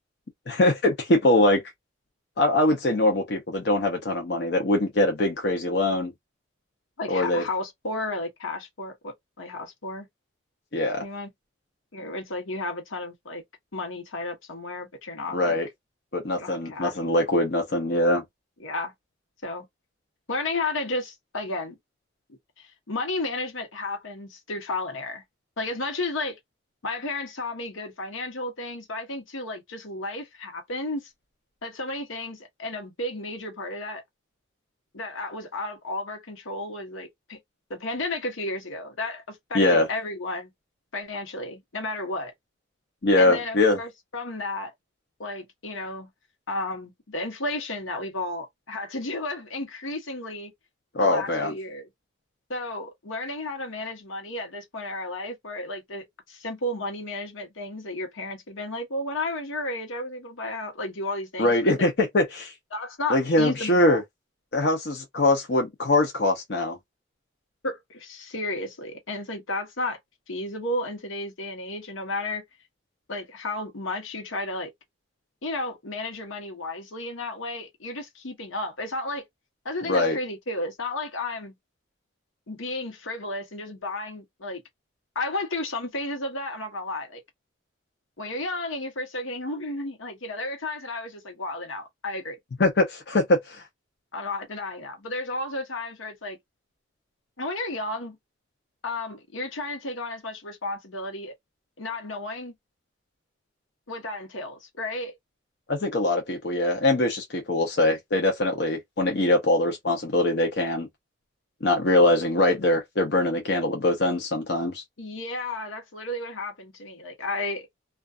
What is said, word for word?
People like I, I would say normal people that don't have a ton of money that wouldn't get a big crazy loan Like or ha they house poor or like cash poor, what like house poor? yeah, You mind? Where it's like you have a ton of like money tied up somewhere, but you're not like right. But you don't have nothing cash. nothing liquid, nothing, yeah. Yeah. So learning how to just again, money management happens through trial and error. Like as much as like my parents taught me good financial things, but I think too like just life happens. That so many things, and a big major part of that that uh, was out of all of our control was like p- the pandemic a few years ago. That affected Yeah, everyone financially, no matter what. And yeah, then of yeah. course from that, like, you know, um, the inflation that we've all had to deal with increasingly the Oh last few man. years. So learning how to manage money at this point in our life, where like the simple money management things that your parents could have been like, well, when I was your age, I was able to buy out, like do all these things, Right. but it's like that's not Like, yeah, I'm feasible. sure the houses cost what cars cost now. For, seriously. And it's like that's not feasible in today's day and age. And no matter like how much you try to like, you know, manage your money wisely in that way, you're just keeping up. It's not like that's the thing that's Right. crazy too. It's not like I'm being frivolous and just buying like I went through some phases of that, I'm not gonna lie. Like when you're young and you first start getting older money, like, you know, there were times that I was just like wilding out. I agree. I'm not denying that. But there's also times where it's like when you're young, um, you're trying to take on as much responsibility, not knowing what that entails, right? I think a lot of people, yeah, ambitious people will say they definitely want to eat up all the responsibility they can, not realizing, right, they're they're burning the candle at both ends sometimes. Yeah, that's literally what happened to me. Like I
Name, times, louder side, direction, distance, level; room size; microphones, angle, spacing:
voice 1, 0.5-1.6 2.4-6.1 7.1-7.4 10.7-11.0 15.3-15.7 16.1-18.2 39.5-39.9 43.0-43.8 50.9-51.5 61.4-62.5 63.1-64.0 64.5-66.8 79.9-80.2 92.6-93.6 105.7-110.9 111.6-114.8, left 2 dB, 55° left, 0.6 m, -22 dB
voice 2, 7.0-10.1 11.0-11.3 11.9-13.4 13.7-15.6 16.4-16.9 18.6-18.9 19.4-19.6 20.3-21.8 22.3-25.2 25.6-26.4 26.8-31.1 31.6-34.0 34.9-37.4 37.7-40.5 40.9-42.3 43.2-44.7 45.2-46.1 46.5-50.5 51.0-51.9 52.5-61.7 62.7-64.0 67.6-70.0 70.3-72.4 73.1-74.7 75.4-79.2 79.6-81.5 82.5-84.6 85.1-87.2 88.2-92.4 94.1-96.4 97.4-98.2 98.8-101.3 101.8-102.5 103.9-105.2 115.0-117.7, left 2 dB, 85° left, 1.0 m, -33 dB
2.5 x 2.3 x 2.3 m
head